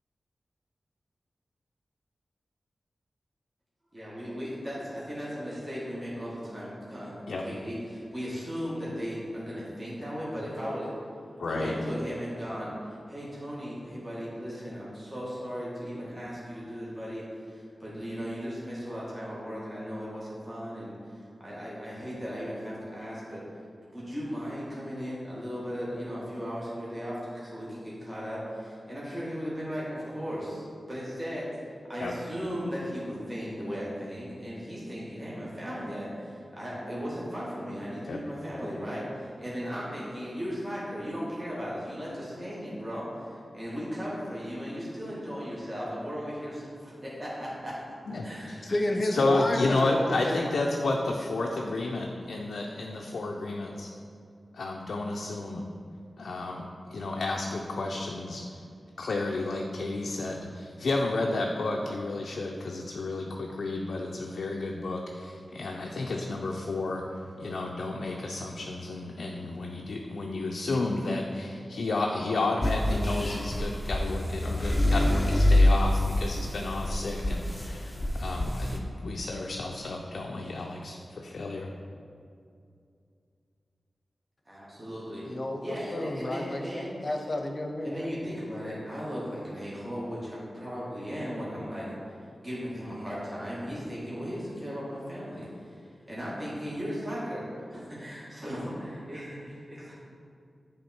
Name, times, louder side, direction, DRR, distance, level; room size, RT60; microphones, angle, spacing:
voice 1, 3.9-7.2 7.4-10.9 11.4-23.4 23.8-31.5 31.9-47.7 48.2-48.6 84.4-85.3 85.6-86.9 87.8-91.9 92.4-97.4 97.7-100.0, equal, 25° right, -8 dB, 1.6 m, -36 dB
voice 2, 11.4-11.7 32.0-32.1 38.1-38.2 48.1-48.6 49.0-53.9 54.5-55.6 56.2-58.6 59.0-81.7, left 2 dB, 85° left, 0 dB, 0.4 m, -31 dB
voice 3, 48.6-50.4 85.3-88.1, left 1 dB, 50° left, 3 dB, 0.7 m, -31 dB
sound 1, 72.6-78.8, left 1 dB, 20° left, 0.6 m, -25 dB
8.4 x 3.5 x 4.3 m, 2.4 s
wide cardioid pair, 75°, 0 cm